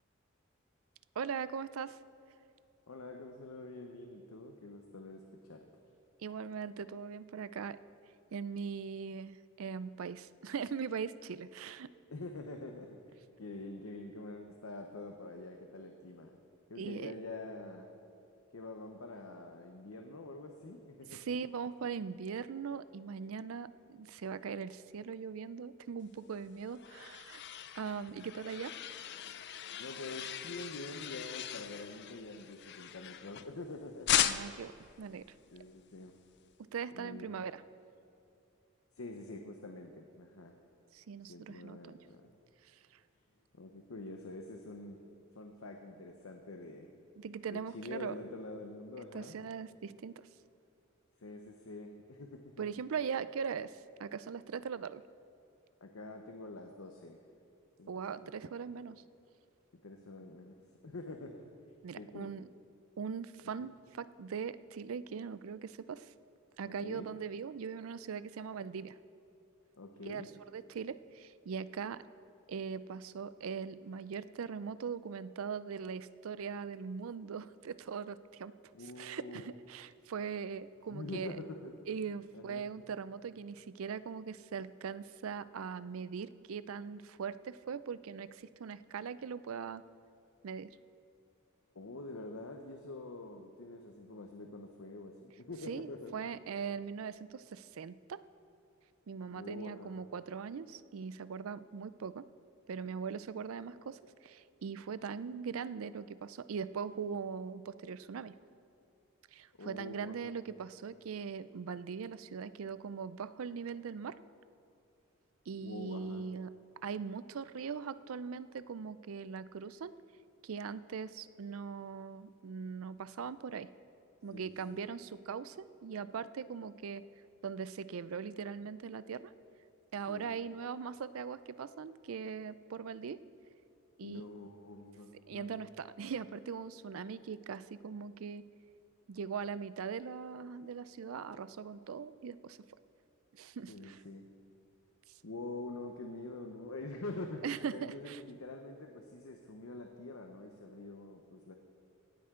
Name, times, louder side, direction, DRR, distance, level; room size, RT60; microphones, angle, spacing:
voice 1, 1.2-2.0 6.2-7.8 8.3-11.9 16.8-17.1 21.1-27.4 27.7-28.7 34.2-34.7 35.0-35.2 36.6-37.6 40.9-42.0 42.6-42.8 47.2-48.2 49.1-50.2 52.6-55.0 57.9-59.0 61.8-62.5 63.0-66.1 66.6-69.0 70.0-72.0 72.5-78.5 79.0-81.4 81.9-89.8 90.4-90.8 95.7-98.2 99.1-102.3 102.7-108.3 109.3-114.2 115.5-116.5 116.8-119.9 120.4-123.7 124.2-125.6 125.8-127.1 127.4-129.3 129.9-133.2 134.0-134.2 135.3-138.4 139.1-142.6 143.3-144.0 147.4-148.2, right 6 dB, 80° right, 16 dB, 0.4 m, -40 dB
voice 2, 2.9-5.6 12.1-13.0 13.4-16.4 16.7-17.9 18.5-21.2 28.1-28.3 29.8-34.4 35.5-36.2 36.9-37.3 39.0-40.5 41.3-42.3 43.6-45.1 45.3-46.9 47.5-49.3 51.2-52.5 55.8-57.2 57.8-57.9 59.8-61.5 62.0-62.3 63.6-63.7 66.7-67.1 69.7-70.3 78.7-79.5 80.9-81.7 82.3-82.8 91.7-96.1 99.3-100.0 109.6-110.4 115.6-116.3 124.3-124.8 130.1-130.3 134.0-135.5 143.7-144.3 145.2-147.5 147.7-151.5, left 2 dB, 85° left, 4 dB, 0.9 m, -46 dB
sound 1, 26.3-33.6 34.1-34.7, left 11 dB, 55° left, 0.5 m, -37 dB
18.0 x 13.0 x 3.7 m, 2.6 s
head